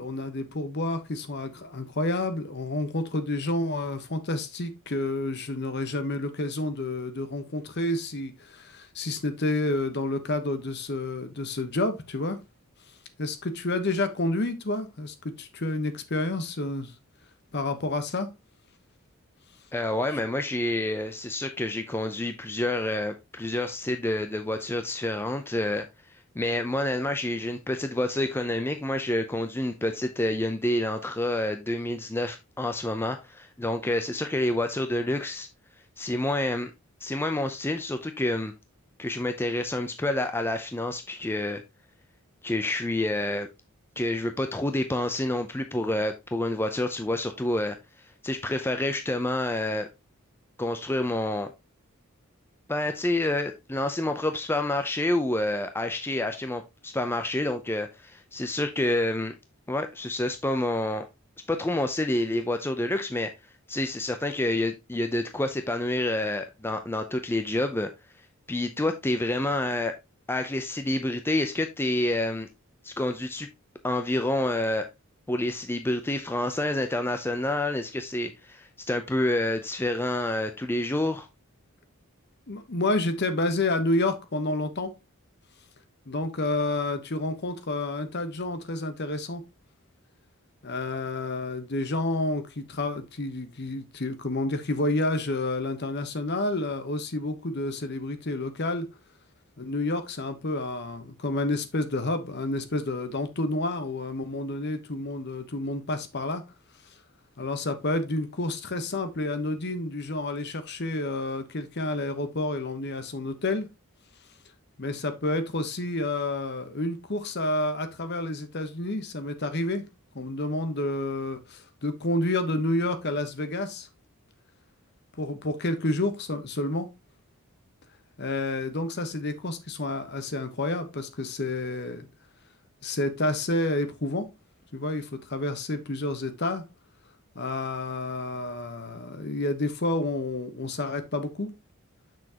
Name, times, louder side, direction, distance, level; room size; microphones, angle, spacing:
voice 1, 0.0-12.4 13.2-16.9 17.5-18.3 82.5-84.9 86.1-89.4 90.6-98.9 99.6-106.4 107.4-113.7 114.8-119.8 120.1-123.9 125.2-126.9 128.2-132.1 132.8-134.3 134.7-136.6 137.3-141.5, left 2 dB, 50° left, 1.0 m, -29 dB
voice 2, 19.7-25.8 26.4-35.5 36.0-36.7 37.0-38.5 39.0-41.6 42.4-43.5 44.0-47.8 48.2-49.9 50.6-51.5 52.7-59.3 59.7-61.0 61.5-63.3 63.7-67.9 68.5-69.9 70.3-72.5 72.8-73.5 73.8-74.9 75.3-81.3, left 1 dB, 10° left, 0.5 m, -28 dB
7.0 x 6.2 x 2.9 m
head